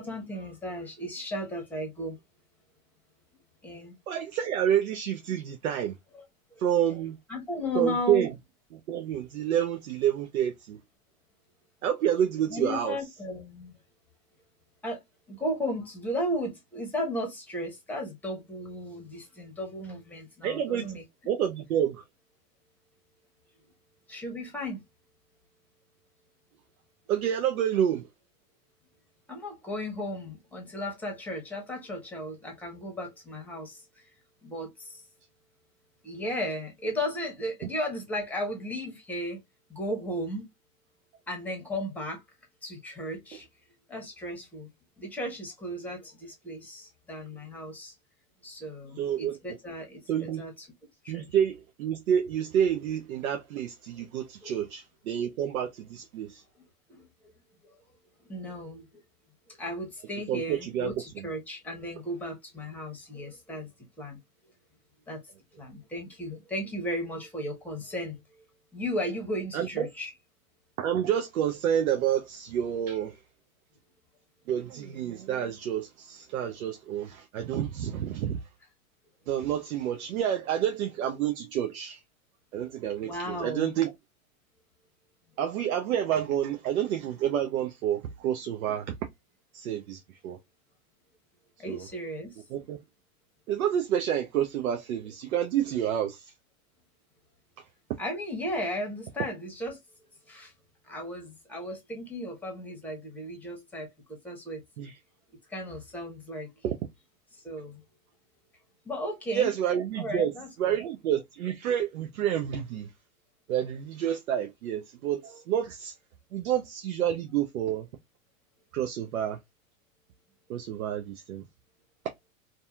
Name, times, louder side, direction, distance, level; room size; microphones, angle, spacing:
voice 1, 0.0-2.2 3.6-4.0 5.3-5.4 6.1-6.2 6.5-6.6 7.3-8.3 12.5-13.7 14.8-15.0 15.3-21.0 24.1-24.8 29.3-34.1 34.4-35.0 36.0-39.4 39.7-40.5 41.3-42.2 42.6-43.5 43.9-44.7 45.0-47.9 48.4-50.5 51.0-51.3 54.4-54.6 56.9-57.1 57.6-57.7 58.3-59.0 59.5-63.7 64.0-64.2 65.1-65.2 65.6-68.5 68.7-70.1 83.0-83.7 91.6-92.4 98.0-99.8 100.3-100.5 100.9-104.6 105.5-106.5 107.3-107.8 108.8-109.5 110.0-110.7, equal, 5° left, 0.9 m, -35 dB
voice 2, 4.1-6.0 6.6-7.2 7.7-8.3 8.7-10.8 11.8-13.0 20.4-20.9 21.3-22.0 27.1-28.1 49.0-49.4 50.1-50.4 51.1-56.4 60.3-60.9 69.5-69.9 70.8-73.2 74.5-78.4 79.3-82.0 82.5-83.9 85.4-88.9 89.5-90.4 91.7-91.9 92.5-92.8 93.5-96.3 104.8-104.9 106.6-106.8 109.3-110.3 110.6-112.9 113.5-115.9 116.3-117.9 118.7-119.4 120.5-121.4, right 10 dB, 85° right, 0.6 m, -29 dB
2.7 x 2.3 x 2.3 m
hypercardioid pair, 115°, 41 cm